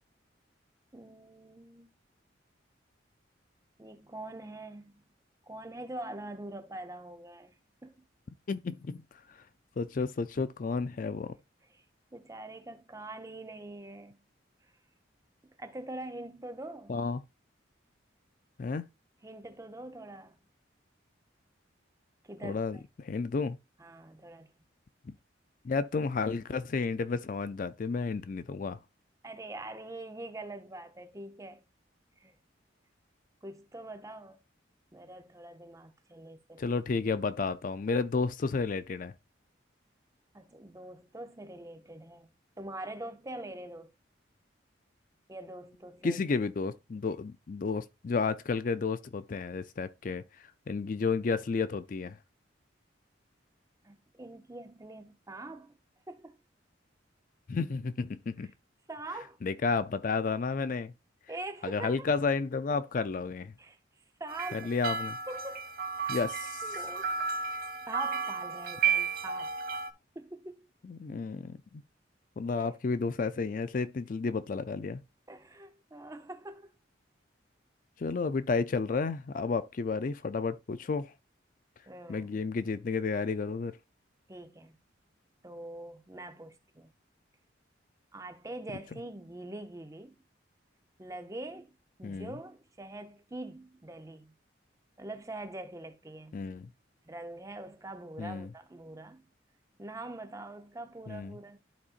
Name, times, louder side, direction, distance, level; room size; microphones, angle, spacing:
voice 1, 0.9-1.9 3.8-5.0 5.4-7.6 7.8-8.0 11.7-11.8 12.1-14.2 14.6-14.7 15.4-17.0 19.2-20.4 22.2-22.8 23.8-24.5 29.2-31.6 32.2-32.3 33.4-34.4 34.9-36.6 40.3-43.9 45.3-46.2 53.8-55.8 56.1-56.4 58.9-59.4 61.3-62.1 63.6-63.8 64.2-64.7 65.3-65.7 66.0-66.2 66.6-67.5 67.8-69.5 70.1-70.7 72.6-72.8 75.3-76.7 81.9-82.4 84.3-84.8 85.4-86.9 88.1-90.2 91.0-94.3 95.0-96.4 97.0-99.3 99.8-101.6, right 2 dB, 15° right, 0.6 m, -44 dB
voice 2, 8.5-9.0 9.3-9.4 9.8-11.3 16.9-17.2 18.6-18.9 22.4-23.6 25.6-28.8 36.6-39.1 46.0-50.2 50.7-52.2 57.5-58.5 59.4-60.9 61.6-63.5 64.5-65.2 66.1-66.6 70.8-71.8 72.4-75.0 78.0-81.1 82.1-83.8 92.0-92.3 96.3-96.7 98.2-98.5 101.1-101.4, left 4 dB, 45° left, 0.4 m, -32 dB
sound 1, 64.3-69.9, right 6 dB, 50° right, 0.7 m, -33 dB
12.5 x 4.2 x 2.4 m
head